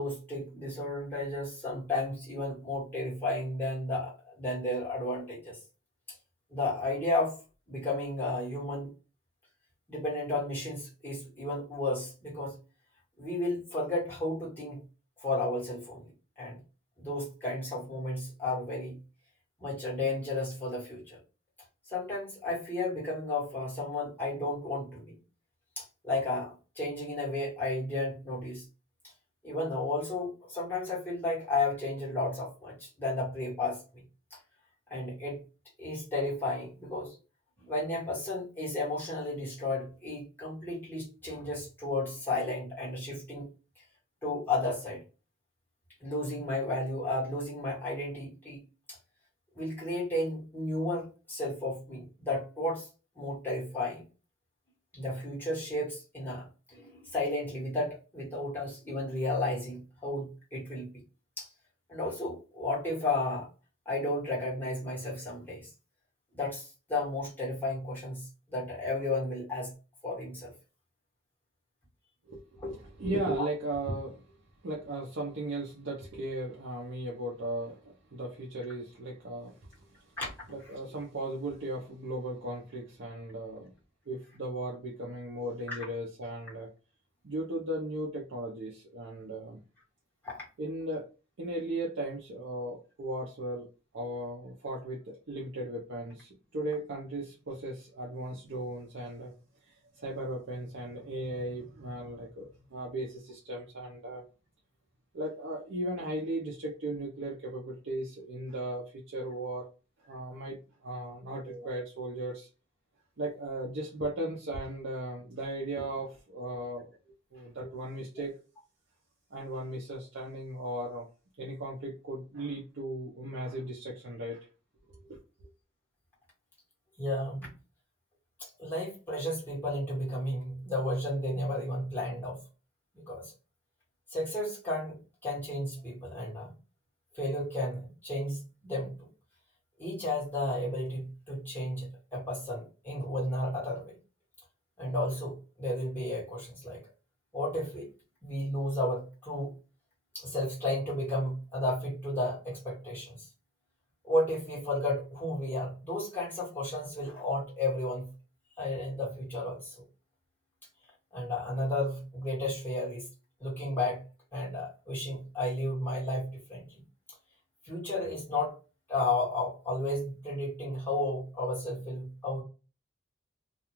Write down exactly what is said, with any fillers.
Acoustic disadvantages sometimes even more terrifying than the than their advantages. The idea of becoming a human dependent on machines is even worse because we will forget how to think for ourselves only, and those kinds of moments are very much dangerous for the future. Sometimes I fear becoming of uh, someone I don't want to be, like uh, changing in a way I didn't notice. Even though also sometimes I feel like I have changed lots of much than the pre past me, and it is terrifying because when a person is emotionally destroyed, he completely changes towards silent and shifting to other side. Losing my value or losing my identity will create a newer self of me. That what's more terrifying. The future shapes in a silently without without us even realizing how it will be. And also, what if uh, I don't recognize myself some days? That's the most terrifying questions that everyone will ask for himself. Yeah, like uh like uh, something else that scare uh, me about uh, the future is like uh, like uh, some possibility of global conflicts, and uh, if the war becoming more dangerous and uh, due to the new technologies, and uh, in uh, in earlier times uh, wars were uh, fought with limited weapons. Today countries possess advanced drones and uh, cyber weapons and ai uh, like uh, basic systems, and uh, like uh, even highly destructive nuclear capabilities. In the future war uh, might uh, not require soldiers, like uh, just buttons, and um, the idea of uh, that one mistake and one misunderstanding or any conflict could lead to massive destruction, right? Yeah, life pressures people into becoming the version they never even planned of because success can can change people and uh, failure can change them too. Each has the ability to change a person in one or other way. And also, there will be uh, questions like, what if we, we lose our true selves trying to become the fit to the expectations? What if we forget who we are? Those kinds of questions will haunt everyone uh, in the future also. And uh, another greatest fear is looking back and uh, wishing I lived my life differently. Future is not uh, al- always predicting how ourselves will, how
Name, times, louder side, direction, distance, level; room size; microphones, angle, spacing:
voice 1, 0.0-5.6 6.5-7.3 7.7-8.9 9.9-12.6 13.2-14.8 15.2-16.1 16.4-16.6 17.0-19.0 19.6-21.2 21.9-25.1 25.8-28.6 29.4-33.8 34.3-34.4 34.9-35.4 35.8-37.1 37.6-43.5 44.2-45.0 46.0-49.0 49.5-52.9 53.2-54.0 54.9-61.0 61.4-61.5 61.9-63.5 63.8-65.7 66.3-69.7 70.0-70.5 72.6-72.8 80.2-80.3 85.7-85.8 90.2-90.4 111.4-111.7 127.0-127.5 128.4-132.4 132.9-133.3 134.1-136.5 137.1-139.1 139.8-144.0 144.8-146.8 147.3-147.9 148.2-149.5 150.1-153.2 154.0-158.1 158.6-159.8 161.1-163.1 163.4-164.0 164.3-166.8 167.6-168.5 168.9-172.4, left 2 dB, 10° left, 1.2 m, -33 dB
voice 2, 72.3-74.2 74.6-79.5 80.5-83.7 84.1-86.7 87.2-89.6 90.6-91.1 91.4-93.7 93.9-99.3 100.0-104.2 105.1-109.7 110.1-112.5 113.2-117.0 117.3-118.3 119.3-121.0 121.4-124.5 125.1-125.2, right 1 dB, 60° right, 0.6 m, -37 dB
2.4 x 2.3 x 3.0 m
head